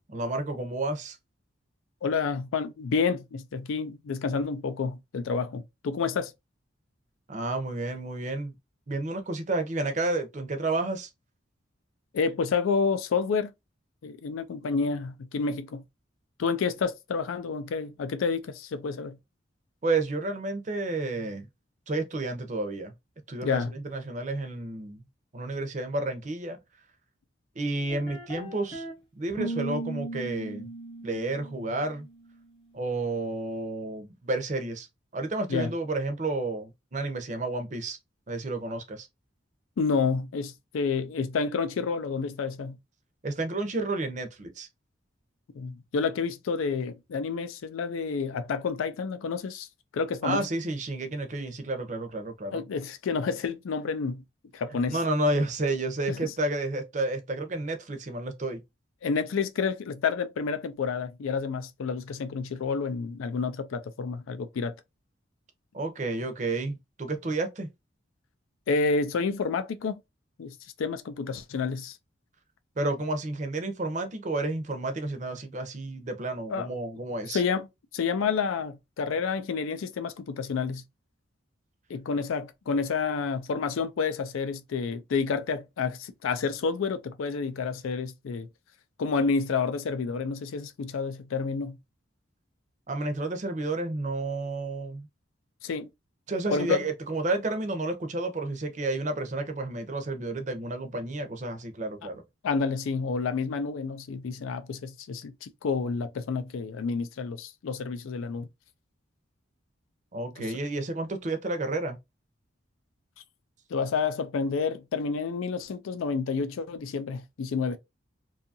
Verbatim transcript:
Hola Marco, ¿cómo vas? Hola, Juan. Bien, este, aquí descansando un poco del trabajo. ¿Tú cómo estás? Ah, muy bien, muy bien. Viendo unas cositas aquí, ven acá, ¿tú en qué trabajas? Eh, pues hago software eh, en una compañía aquí en México. ¿Tú en qué estás trabajando? ¿En qué, a qué te dedicas? Si se puede saber. Pues yo realmente soy estudiante todavía. Estudio Ya. Relaciones Internacionales en una universidad en Barranquilla y en mis tiempos libres suelo como que leer, jugar o ver series. Ahorita me estoy Ya. viendo, por ejemplo, un anime que se llama One Piece. No sé si lo conozcas. No, este, ¿está en Crunchyroll o dónde está esa? Está en Crunchyroll y en Netflix. Yo la que he visto de, de animes es la de Attack on Titan, ¿la conoces? Creo que es Ah, famosa. sí, sí, Shingeki no Kyojin, sí, claro, claro, claro, Eh, claro. Es que no es el nombre en No, japonés. no, no, yo sé, yo sé, es que está, está, está creo que en Netflix, si mal no estoy. En Netflix creo que está de primera temporada y a las demás pues las buscas en Crunchyroll o en alguna otra plataforma, algo pirata. Ok, ok. ¿Tú qué estudiaste? Eh, soy informático, eh, sistemas computacionales. Pero como así, ingeniero informático o eres informático si estás así, así de plano, Ah, ¿cómo, cómo se es? llama, se llama la carrera Ingeniería en Sistemas Computacionales. Y con esa, con esa formación puedes hacer, este, dedicarte a, a- a hacer software o te puedes dedicar a ser este, como administrador de servidores. No sé si has escuchado ese término. Administrador de servidores no. Sí, Sí, o sea, por sí, ejemplo, eh, como tal el término no lo he escuchado, pero sí sé que hay una persona que pues administra los servidores de alguna compañía, cosas así, claro, Ah, claro. ándale, sí, o la misma nube, ¿no? Si dicen, ah, pues es, es el chico o la persona que administra los, los servicios de la nube. Ok, ¿y Entonces, y ese cuánto estudiaste la carrera? te vas a sorprender. Terminé en mil novecientos noventa y ocho, diciembre diecinueve.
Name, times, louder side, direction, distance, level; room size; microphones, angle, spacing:
voice 1, 0.1-1.2 7.3-8.5 8.9-11.1 19.8-21.5 21.9-22.9 23.3-25.0 25.3-26.6 27.6-28.9 29.2-30.7 31.0-32.1 32.7-34.9 35.1-38.0 38.3-39.1 43.2-44.7 50.2-52.6 54.9-58.6 65.7-67.7 72.8-77.4 92.9-95.1 96.3-102.2 110.1-112.0, right 2 dB, 35° right, 0.6 m, -31 dB
voice 2, 2.0-6.3 12.1-13.5 14.0-15.8 16.4-19.2 23.4-23.7 35.5-35.7 39.8-42.8 45.5-49.7 49.9-50.4 52.5-54.2 54.5-55.0 56.1-56.3 59.0-64.7 68.7-70.0 70.4-72.0 76.5-76.7 77.3-77.7 77.9-80.8 81.9-88.5 89.0-91.8 95.6-95.9 96.5-96.8 102.4-108.5 110.4-110.5 113.7-117.8, left 5 dB, 85° left, 0.4 m, -29 dB
sound 1, 27.9-28.9 29.3-32.2, right 2 dB, 25° left, 0.8 m, -37 dB
2.7 x 2.4 x 2.6 m
head